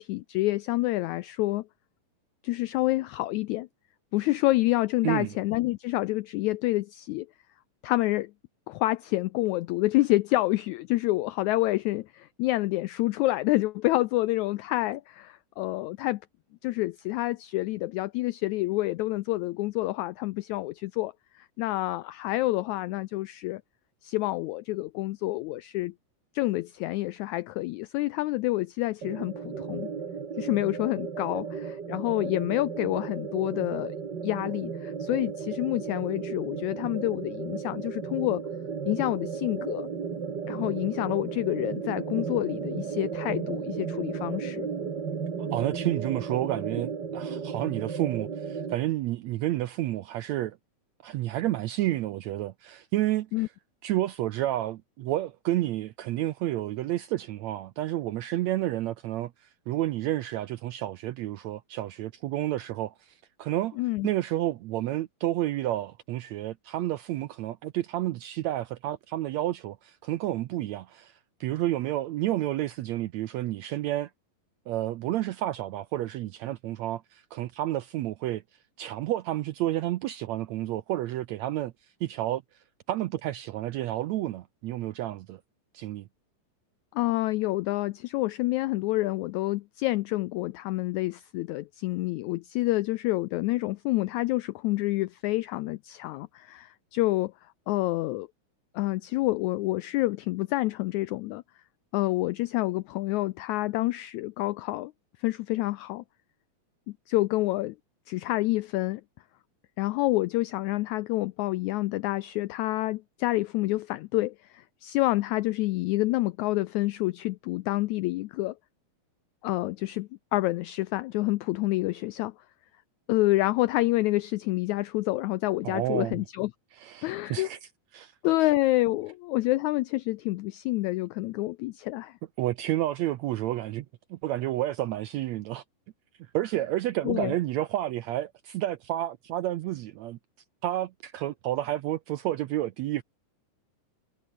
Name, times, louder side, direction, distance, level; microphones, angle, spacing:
voice 1, 0.0-1.7 2.4-3.7 4.1-7.3 7.8-8.3 8.7-16.2 16.6-23.6 24.0-25.9 26.3-29.9 30.4-33.9 34.2-38.4 38.8-39.9 40.5-44.7 53.3-53.5 63.8-64.1 86.9-97.3 97.7-98.3 98.7-101.4 101.9-104.9 105.2-106.0 106.9-107.7 108.1-109.0 109.8-118.5 119.4-122.3 123.1-126.5 127.0-127.5 128.2-132.2 137.0-137.3, left 18 dB, 85° left, 1.6 m, -28 dB
sound 1, 29.0-48.7, right 6 dB, 35° right, 2.2 m, -34 dB
voice 2, 45.5-50.6 51.0-53.3 53.8-63.8 64.0-74.1 74.7-78.4 78.8-81.7 82.0-82.4 82.9-85.4 85.7-86.1 125.6-126.2 126.8-127.6 127.9-128.1 132.4-135.6 136.3-140.2 140.6-143.0, right 14 dB, 75° right, 1.6 m, -30 dB
omnidirectional pair, 3.9 m